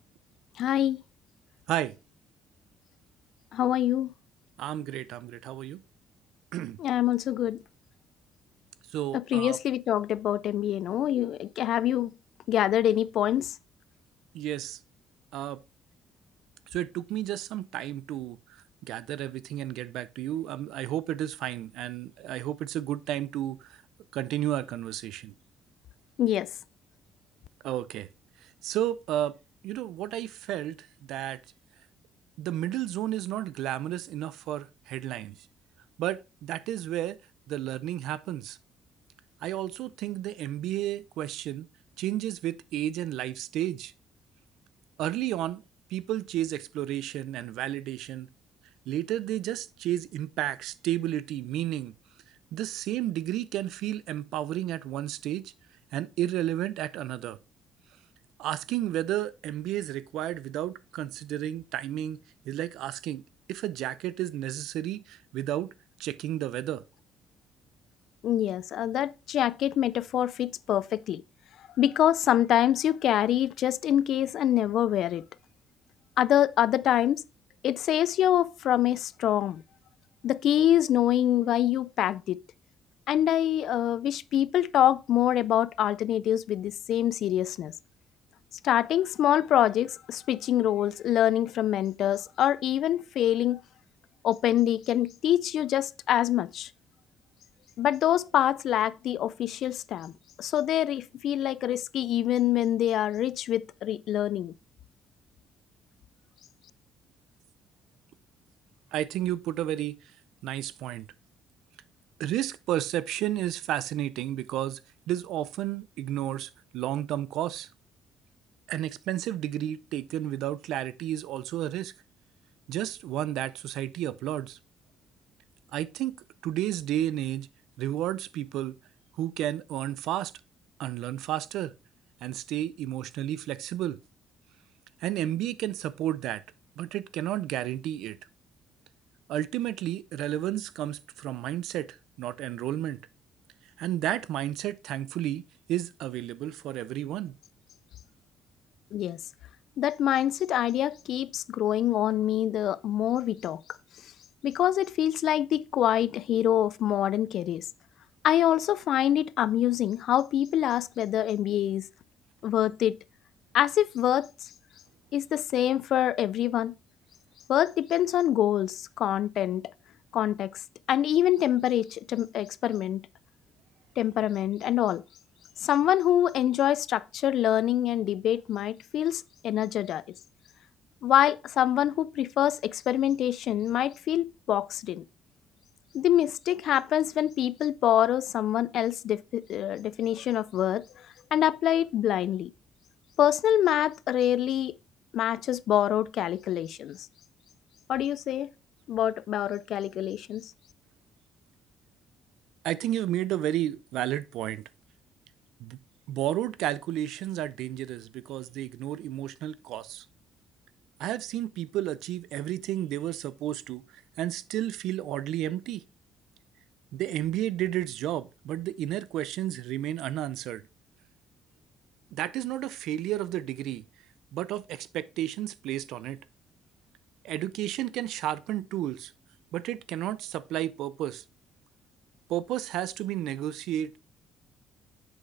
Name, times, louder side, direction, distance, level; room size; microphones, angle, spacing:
voice 1, 0.6-1.0 3.5-4.1 6.8-7.6 9.1-12.1 12.5-13.5 26.2-26.5 68.2-71.2 71.8-75.2 76.2-77.2 77.6-79.6 80.2-82.4 83.1-87.7 88.6-93.6 94.2-96.7 97.8-100.1 100.4-104.5 148.9-149.2 149.8-153.6 154.4-157.6 158.2-161.8 162.4-163.0 163.5-164.5 165.1-166.7 167.5-169.7 170.1-170.5 170.9-173.0 174.0-175.0 175.6-180.0 181.0-185.0 185.9-190.9 191.3-192.5 193.2-194.8 195.1-197.1 197.9-198.5 198.9-200.5, left 11 dB, 65° left, 0.3 m, -25 dB
voice 2, 4.6-5.8 6.5-6.8 8.9-9.6 14.3-14.8 15.3-15.6 16.7-23.8 24.1-25.3 27.6-28.1 28.4-29.4 29.6-31.4 32.4-35.4 36.0-37.2 37.5-38.6 39.4-41.7 42.0-43.9 45.0-45.6 45.9-48.3 48.9-51.9 52.5-55.5 55.9-57.4 58.4-62.2 62.5-63.2 63.5-65.7 66.0-66.8 108.9-110.0 110.4-111.1 112.2-114.8 115.1-117.7 118.7-121.9 122.7-124.6 125.7-126.2 126.4-127.5 127.8-128.7 129.2-130.3 130.8-131.7 132.2-134.0 135.0-136.4 136.8-138.2 139.3-143.0 143.8-145.4 145.7-147.3 202.6-204.6 205.6-205.8 206.1-210.1 211.0-213.8 214.2-215.8 216.9-220.6 222.1-223.8 224.3-226.2 227.2-229.1 229.5-231.2 232.3-234.0, right 13 dB, 90° right, 0.4 m, -32 dB
7.6 x 6.3 x 3.2 m
cardioid pair, 145°, 0 cm